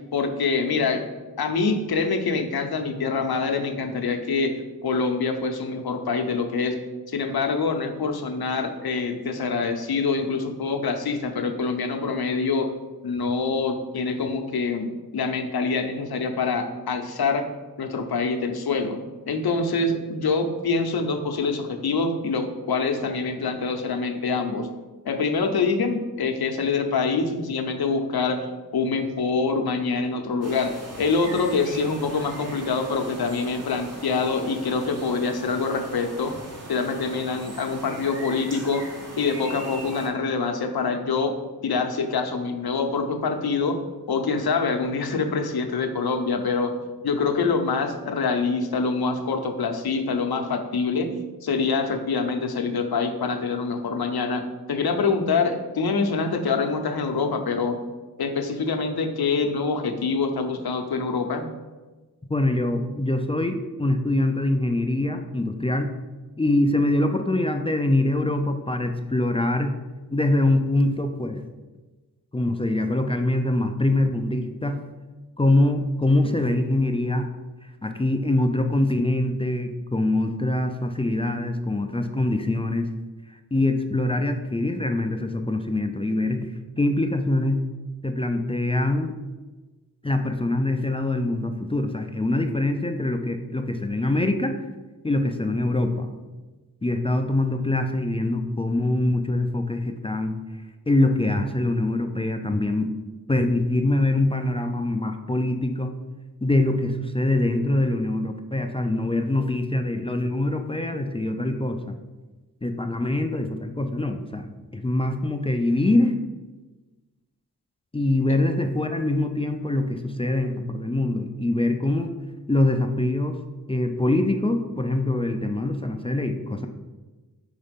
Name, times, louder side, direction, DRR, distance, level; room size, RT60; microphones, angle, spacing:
voice 1, 0.1-1.1 1.4-4.6 4.8-6.8 7.1-12.7 13.0-17.5 17.8-24.7 25.0-36.4 36.7-38.9 39.2-41.4 41.6-43.8 44.1-46.7 47.0-51.1 51.4-57.8 58.2-61.5, left 4 dB, 85° left, 5 dB, 0.8 m, -25 dB
sound 1, 30.4-40.1, right 1 dB, 45° right, 1.2 m, -40 dB
voice 2, 62.3-65.9 66.4-69.8 70.1-71.4 72.3-74.8 75.4-77.3 77.8-82.9 83.5-86.5 86.8-87.6 88.0-89.1 90.0-94.6 95.0-96.1 96.8-100.4 100.9-103.0 103.3-105.9 106.4-111.9 112.6-116.1 117.9-122.1 122.5-123.4 123.7-126.7, left 2 dB, 15° left, 5 dB, 0.4 m, -24 dB
5.5 x 4.0 x 5.1 m, 1.2 s
wide cardioid pair, 130°, 37 cm